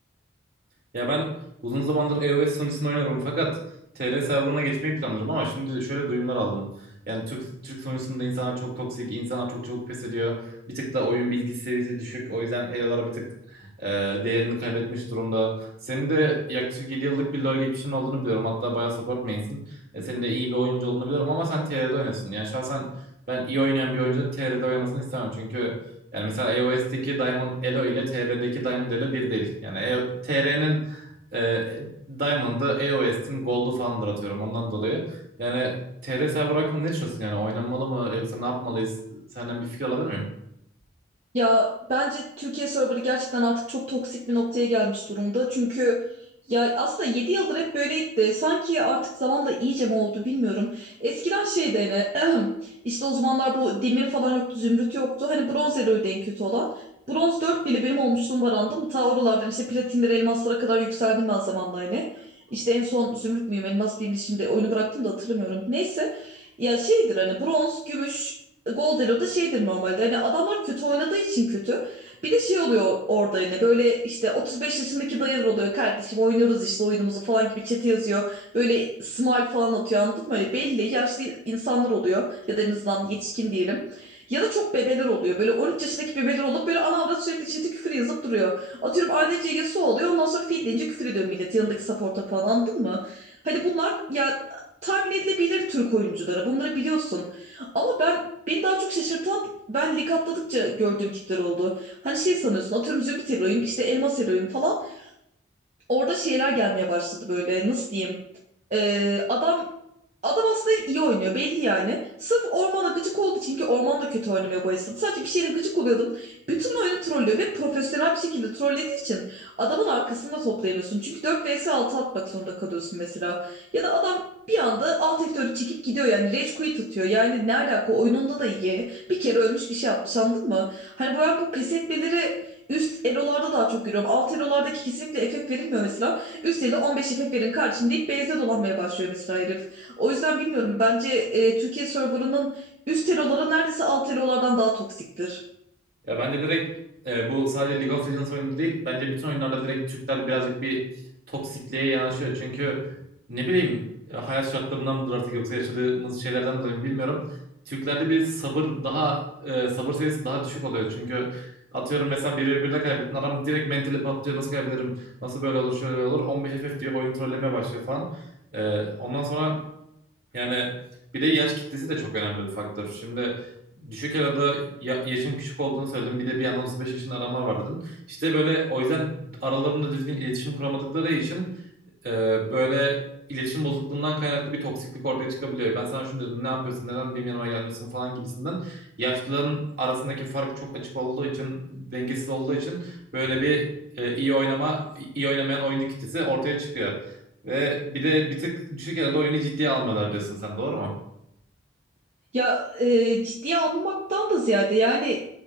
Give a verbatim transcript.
Ya ben uzun zamandır iOS sunucusunu oynuyorum fakat T R serverına geçmeyi planladım ama şimdi de şöyle duyumlar aldım. Yani Türk, Türk sunucusunda insanlar çok toksik, insanlar çok çabuk pes ediyor. Bir tık da oyun bilgi seviyesi düşük. O yüzden E'lar bir tık e, değerini kaybetmiş durumda. Senin de yaklaşık yedi yıllık bir LoL geçmişin olduğunu biliyorum. Hatta bayağı support main'sin. E, senin de iyi bir oyuncu olduğunu biliyorum ama sen T R'de oynasın. Yani şahsen ben iyi oynayan bir oyuncunun T R'de oynamasını istemem. Çünkü yani mesela iOS'teki Diamond Elo ile T R'deki Diamond Elo bir değil. Yani T R'nin e, Diamond'da iOS'in Gold'u falandır atıyorum ondan dolayı. Yani T R server hakkında ne düşünüyorsun yani oynanmalı mı yoksa ne yapmalıyız? Senden bir fikir alabilir miyim? Ya bence Türkiye serverı gerçekten artık çok toksik bir noktaya gelmiş durumda. Çünkü ya aslında yedi yıldır hep böyleydi. Sanki artık zamanla iyice mi oldu bilmiyorum. Eskiden şeydi hani ehem, işte o zamanlar bu demir falan yoktu, zümrüt yoktu. Hani bronz eloydu en kötü olan. Bronz dört bile benim olmuşluğum var anladın mı? Ta oralardan işte platinlere, elmaslara kadar yükseldim ben zamanla hani. İşte en son zümrüt müyüm, elmas mıyım şimdi oyunu bıraktım da hatırlamıyorum. Neyse. Ya şeydir hani bronz, gümüş, Gold Elo'da şeydir normalde. Hani adamlar kötü oynadığı için kötü. Bir de şey oluyor orada hani böyle işte otuz beş yaşındaki dayılar oluyor kardeşim oynuyoruz işte oyunumuzu falan gibi chat'e yazıyor. Böyle smile falan atıyor anladın mı? Hani belli yaşlı insanlar oluyor ya da en azından yetişkin diyelim. Ya da çok bebeler oluyor. Böyle on üç yaşındaki bebeler olup böyle ana avrat sürekli chat'e küfür yazıp duruyor. Atıyorum A D C G'si oluyor ondan sonra feed deyince küfür ediyor millet yanındaki support'a falan anladın mı? Hani bunlar ya tahmin edilebilir Türk oyuncuları bunları biliyorsun. Ama ben beni daha çok şaşırtan ben lig atladıkça gördüğüm tipler oldu. Hani şey sanıyorsun atıyorum Zümrüt Hero'yum işte Elmas Hero'yum falan. Orada şeyler gelmeye başladı böyle nasıl diyeyim. Ee, adam adam aslında iyi oynuyor belli yani. Sırf ormana gıcık olduğu için ki orman da kötü oynamıyor bu esnada. Sadece bir şeyle gıcık oluyordum. Bütün oyunu trollüyor ve profesyonel bir şekilde trollediği için adamın arkasında toplayamıyorsun. Çünkü dört vs altı atmak zorunda kalıyorsun mesela. Ya da adam bir anda alt F çekip gidiyor yani rage quit atıyor. Yani ne alaka oyununda da iyi. Bir kere ölmüş bir şey yapmış anladın mı? Hani bu bu pes etmeleri üst elolarda daha çok görüyorum. Alt elolardaki kesinlikle efekt verilmiyor mesela. Üst elo on beş efekt verin kardeşim deyip base'de dolanmaya başlıyor mesela herif. O yüzden bilmiyorum bence e, Türkiye serverının üst eloları neredeyse alt elolardan daha toksiktir. Ya bence direkt e, bu sadece League of Legends oyunu değil. Bence bütün oyunlarda direkt Türkler birazcık bir toksikliğe yanaşıyor. Çünkü ne bileyim ya hayat şartlarından mıdır artık yoksa yaşadığımız şeylerden dolayı bilmiyorum. Türklerde bir sabır daha e, sabır seviyesi daha düşük oluyor. Çünkü atıyorum mesela biri birbirine kaybettin adam direkt mentali patlıyor nasıl kaybederim nasıl böyle olur şöyle olur on beş F F diyor oyun trollemeye başlıyor falan. E, ondan sonra yani bir de yaş kitlesi de çok önemli bir faktör. Şimdi düşük arada ya, yaşın küçük olduğunu söyledim. Bir de bir yandan otuz beş yaşında adamlar var dedim. İşte böyle o yüzden aralarında düzgün iletişim kuramadıkları için e, böyle iletişim bozukluğundan kaynaklı bir toksiklik ortaya çıkabiliyor. Ben sana şunu dedim ne yapıyorsun neden benim yanıma gelmiyorsun falan gibisinden. Yaşlıların arasındaki fark çok açık olduğu için dengesiz olduğu için böyle bir e, iyi oynama iyi oynamayan oyuncu kitlesi ortaya çıkıyor. Ve bir de bir tık düşük herhalde oyunu ciddiye almıyorlar diyorsun sen doğru mu? Ya e, ciddiye almamaktan da ziyade yani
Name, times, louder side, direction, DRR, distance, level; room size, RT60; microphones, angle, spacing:
voice 1, 0.9-1.3 1.6-3.6 4.0-6.7 7.1-13.2 13.5-19.6 19.9-22.9 23.3-25.7 26.1-35.8 36.0-40.2 146.1-146.7 147.0-150.8 151.3-152.8 153.3-157.2 157.7-168.1 168.5-169.6 170.3-170.7 171.1-173.4 173.8-181.5 182.0-183.0 183.3-193.7 194.0-197.0 197.4-200.9, right 1 dB, 55° right, -2 dB, 2.2 m, -27 dB
voice 2, 41.3-46.0 46.5-56.7 57.1-62.2 62.5-68.3 68.7-105.1 105.9-108.2 108.7-109.6 110.2-124.2 124.5-132.3 132.7-145.4 202.3-205.2, right 1 dB, 35° right, -3 dB, 0.8 m, -25 dB
10.0 x 5.6 x 2.3 m, 0.75 s
head